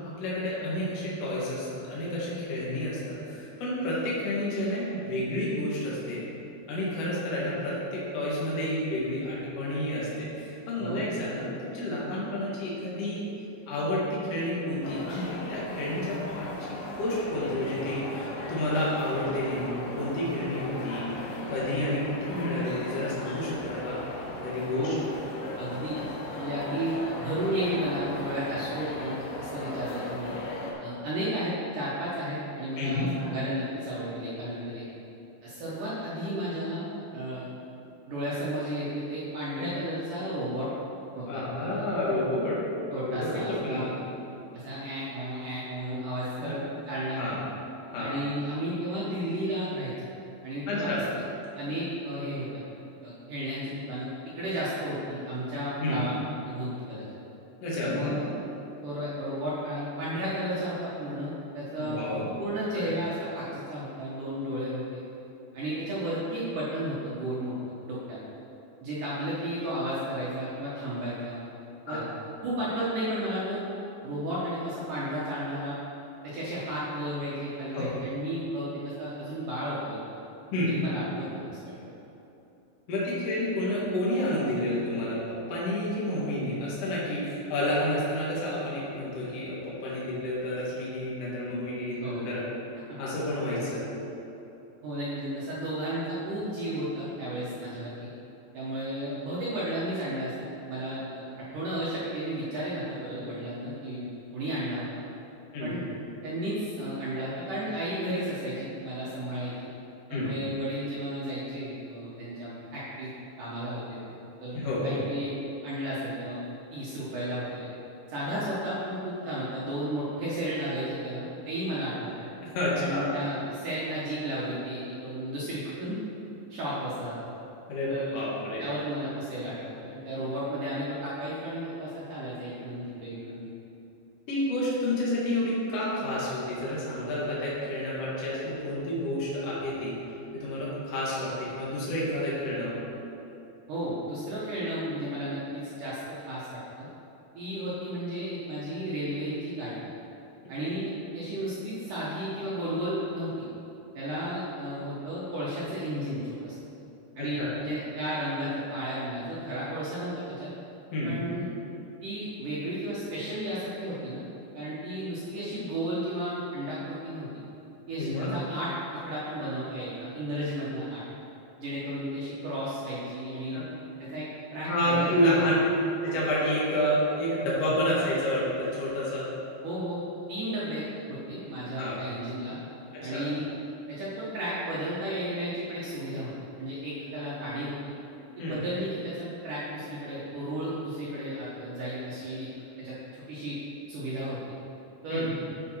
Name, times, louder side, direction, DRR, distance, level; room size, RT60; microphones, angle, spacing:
voice 1, 0.2-6.2 6.7-13.3 13.7-21.1 21.5-24.0 24.4-24.8 32.8-33.1 41.3-42.6 43.1-43.8 46.4-46.5 47.2-47.4 47.9-48.1 50.7-51.1 55.8-56.0 57.6-58.2 61.7-62.4 62.7-62.8 71.9-72.0 77.7-77.9 80.5-80.7 82.9-92.5 93.0-93.9 97.4-97.6 105.5-105.7 110.1-110.3 114.5-114.9 122.4-123.0 127.7-128.6 134.3-140.0 140.3-142.8 157.2-157.5 160.9-161.3 168.0-168.4 173.5-173.6 174.6-175.5 176.0-179.2 181.8-182.0 182.9-183.2 188.4-188.6 195.1-195.3, left 1 dB, 50° left, -7 dB, 2.1 m, -30 dB
food court, 14.8-30.7, left 2 dB, 75° left, 1.9 m, -37 dB
voice 2, 24.7-25.1 25.6-26.0 26.4-30.3 30.8-34.8 35.4-37.5 38.1-40.7 41.2-42.0 42.9-44.0 44.5-46.6 46.9-47.3 48.0-49.9 50.4-50.9 51.6-52.6 53.0-56.1 56.4-57.1 57.8-58.3 58.8-62.0 62.4-65.0 65.5-67.5 67.9-68.2 68.8-71.4 71.9-72.1 72.4-73.6 74.0-75.8 76.2-80.0 80.5-81.8 92.0-92.4 92.9-93.0 94.8-98.1 98.5-104.9 105.6-105.8 106.2-109.5 110.1-113.1 113.4-114.1 114.4-114.6 114.8-115.3 115.6-117.7 118.1-122.3 122.8-126.0 126.5-127.2 127.9-128.1 128.6-133.4 143.7-146.9 147.4-149.8 150.5-153.5 154.0-156.6 157.2-160.5 161.0-161.5 162.0-164.2 164.5-167.3 167.9-171.0 171.6-173.6 174.0-174.3 174.5-175.5 179.6-180.0 180.3-182.6 183.0-183.5 183.9-187.9 188.4-192.5 192.8-193.6 193.9-194.4 195.0-195.3, right 1 dB, 65° right, -9 dB, 2.1 m, -33 dB
11.0 x 5.6 x 4.4 m, 2.9 s
omnidirectional pair, 5.3 m